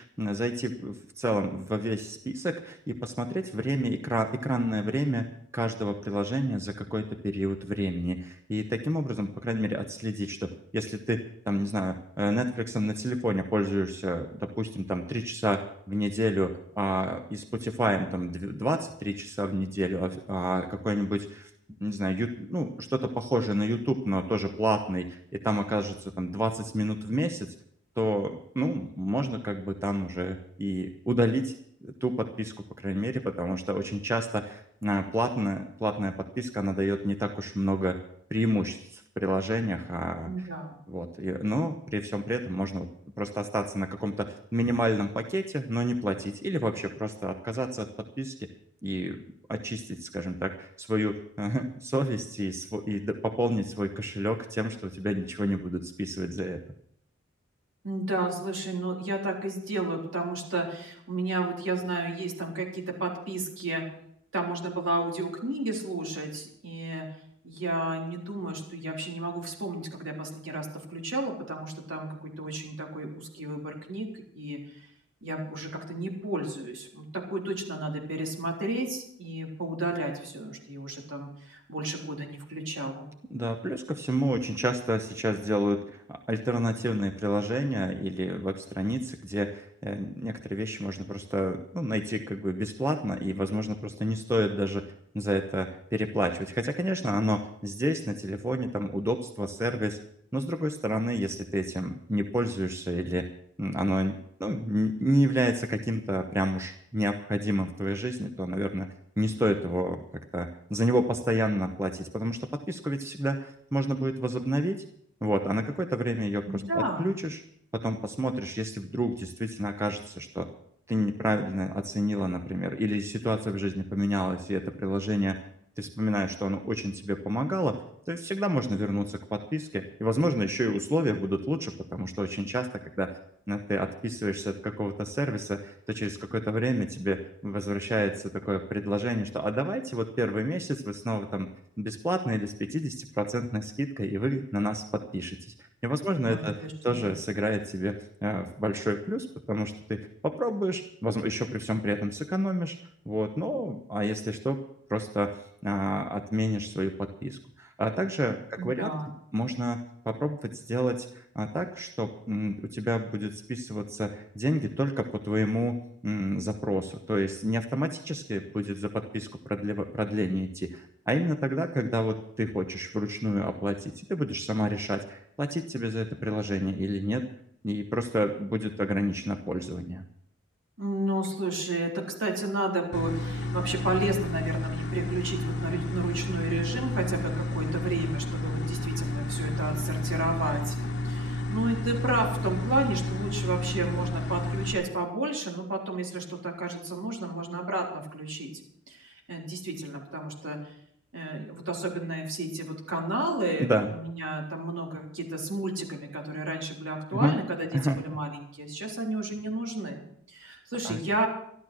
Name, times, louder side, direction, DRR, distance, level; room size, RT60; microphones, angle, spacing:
voice 1, 0.0-5.3 5.5-21.5 21.8-27.5 28.0-31.5 31.8-32.5 32.8-38.0 38.3-40.3 40.9-42.9 43.2-47.9 48.2-48.5 48.8-49.2 49.5-56.6 83.3-94.8 95.1-100.0 100.3-103.3 103.6-108.9 109.2-110.0 110.3-114.8 115.2-117.4 117.7-120.5 120.9-125.4 125.8-132.7 133.0-133.1 133.5-141.5 141.8-145.5 145.8-152.8 153.1-154.6 154.9-158.9 159.3-177.2 177.6-180.0 203.6-203.9 207.1-207.4 207.7-208.0 210.8-211.0, equal, 15° right, 6 dB, 1.0 m, -29 dB
voice 2, 40.3-40.9 57.8-63.8 64.3-67.1 67.4-74.1 74.4-74.6 75.2-83.1 116.5-117.2 146.2-147.1 158.6-159.1 180.8-190.8 191.0-198.5 198.9-200.6 201.1-211.3, right 2 dB, 75° right, 1 dB, 3.9 m, -32 dB
sound 1, 182.9-194.7, left 1 dB, 60° left, 1.2 m, -31 dB
13.0 x 12.5 x 6.2 m, 0.67 s
head